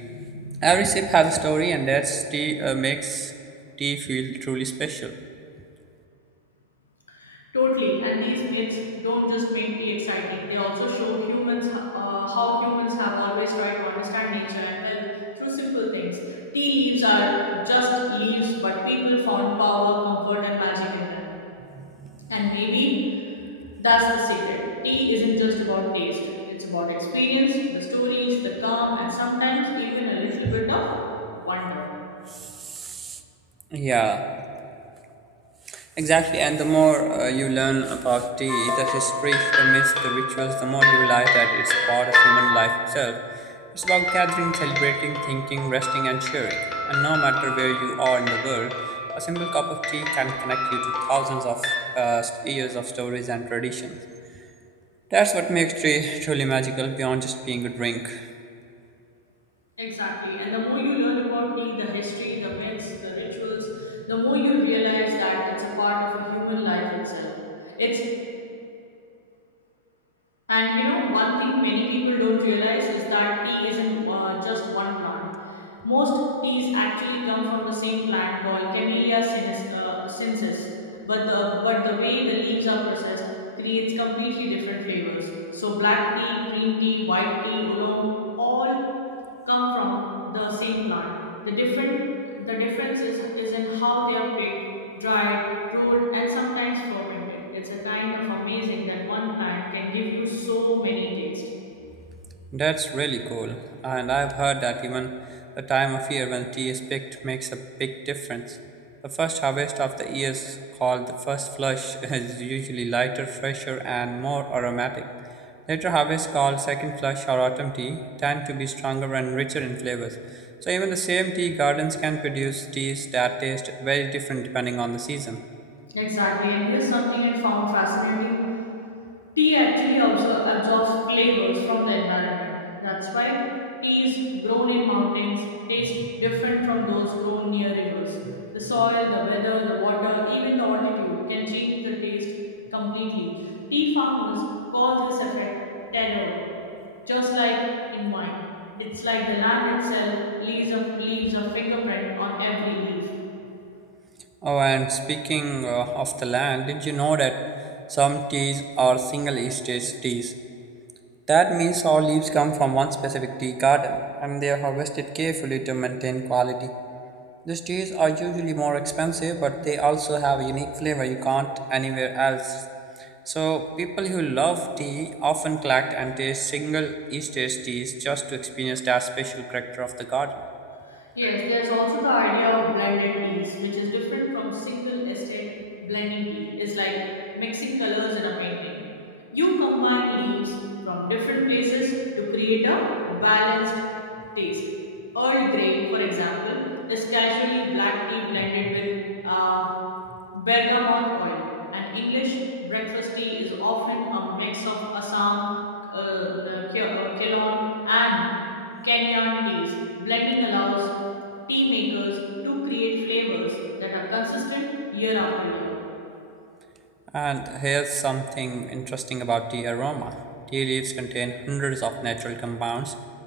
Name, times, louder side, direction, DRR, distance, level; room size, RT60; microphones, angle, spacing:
voice 1, 0.1-0.7 2.5-2.6 7.2-15.0 15.4-21.3 22.3-22.9 23.8-30.8 31.4-31.9 59.8-67.3 67.7-68.0 70.5-80.7 81.0-83.2 83.6-88.1 88.4-88.8 89.5-91.1 91.4-92.0 92.3-94.6 95.0-95.4 95.7-101.3 125.9-128.4 129.4-133.4 133.8-135.9 136.2-138.2 138.5-142.2 142.7-143.3 143.7-144.4 144.7-145.5 145.9-146.4 147.1-147.6 147.9-148.4 148.8-153.1 181.2-185.5 185.8-187.0 187.3-188.8 189.3-190.5 190.9-193.7 194.4-194.6 195.1-196.6 196.9-198.9 199.2-199.6 200.3-201.4 201.7-205.5 205.9-208.3 208.8-210.9 211.5-212.2 212.4-215.7, left 2 dB, 75° left, 1 dB, 1.1 m, -24 dB
voice 2, 0.6-3.3 3.8-5.2 21.7-22.3 30.4-30.6 32.3-33.2 33.7-34.2 35.7-46.6 46.9-51.7 52.0-54.0 55.1-58.3 102.5-103.6 103.8-108.6 109.0-115.0 115.7-125.4 154.4-157.4 157.9-160.3 161.3-166.7 167.5-172.6 173.0-180.3 181.2-181.3 217.1-220.2 220.5-223.1, right 5 dB, 20° right, 9 dB, 0.5 m, -25 dB
sound 1, 38.5-42.9 43.8-51.8, left 2 dB, 15° left, 1.1 m, -23 dB
8.6 x 5.0 x 5.3 m, 2.7 s
figure-of-eight pair, 90°, 0 cm